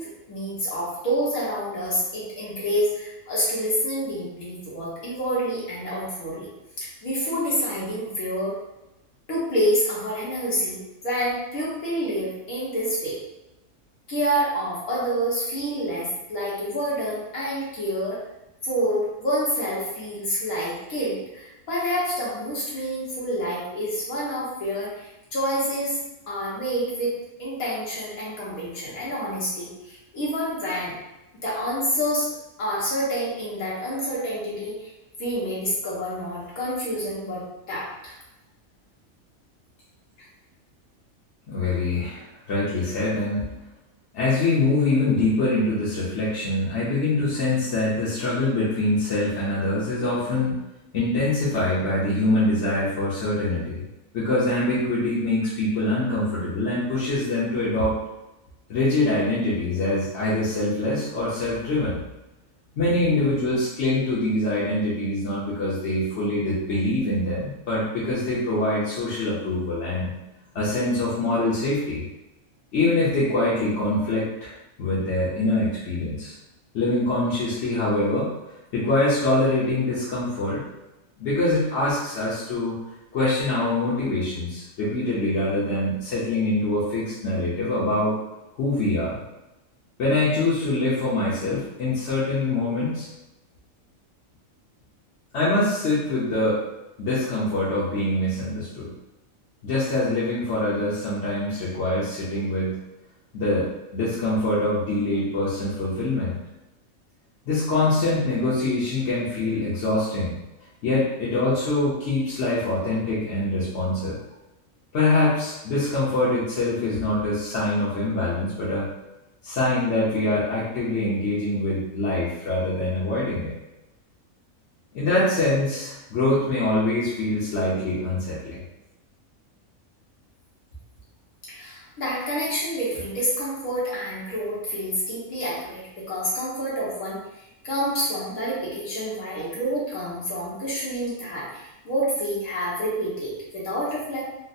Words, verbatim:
needs of those around us. It encourages us to listen deeply, both inwardly and outwardly, before deciding where to place our energy. When people live in this way, care of others feel less like a burden and care for oneself feels like guilt. Perhaps the most meaningful life is one of where choices are made with intention and compassion and honesty. Even when the answers are certain, in that uncertainty, we may discover not confusion but depth. Very rightly said. And as we move even deeper into this reflection, I begin to sense that the struggle between self and others is often intensified by the human desire for certainty, because ambiguity makes people uncomfortable and pushes them to adopt rigid identities as either selfless or self driven. Many individuals cling to these identities not because they fully de- believe in them, but because they provide social approval and a sense of moral safety, even if they quietly conflict with their inner experience. Living consciously, however, requires tolerating discomfort because it asks us to question our motivations repeatedly rather than settling into a fixed narrative about who we are. When I choose to live for myself in certain moments, I must sit with the discomfort of being misunderstood. Just as living for others sometimes requires sitting with the discomfort of delayed personal fulfillment. This constant negotiation can feel exhausting, yet it also keeps life authentic and responsive. Perhaps discomfort itself is not a sign of imbalance, but a sign that we are actively engaging with life rather than avoiding it. In that sense, growth may always feel slightly unsettling. That connection between discomfort and growth feels deeply accurate because comfort often comes from clarification while growth comes from questioning that what we have repeated without reflection.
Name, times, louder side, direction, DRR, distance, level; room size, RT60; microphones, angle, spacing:
voice 1, 0.0-6.5 6.8-8.5 9.3-10.8 11.0-13.2 14.1-18.2 18.6-26.0 26.3-27.1 27.4-31.0 31.4-32.3 32.6-34.9 35.2-38.1 131.5-137.2 137.6-144.2, equal, 80° left, -7 dB, 1.6 m, -28 dB
voice 2, 41.5-43.5 44.1-50.5 50.9-53.8 54.1-58.0 58.7-62.0 62.8-70.1 70.5-72.0 72.7-74.5 74.8-76.3 76.7-78.3 78.7-80.6 81.2-82.7 83.1-88.1 88.5-89.2 90.0-93.1 95.3-96.6 97.0-98.9 99.6-102.8 103.3-106.4 107.5-110.4 110.8-114.2 114.9-118.9 119.4-123.5 124.9-128.6, left 2 dB, 60° left, -9 dB, 1.0 m, -24 dB
3.9 x 2.0 x 2.6 m, 0.95 s
omnidirectional pair, 1.5 m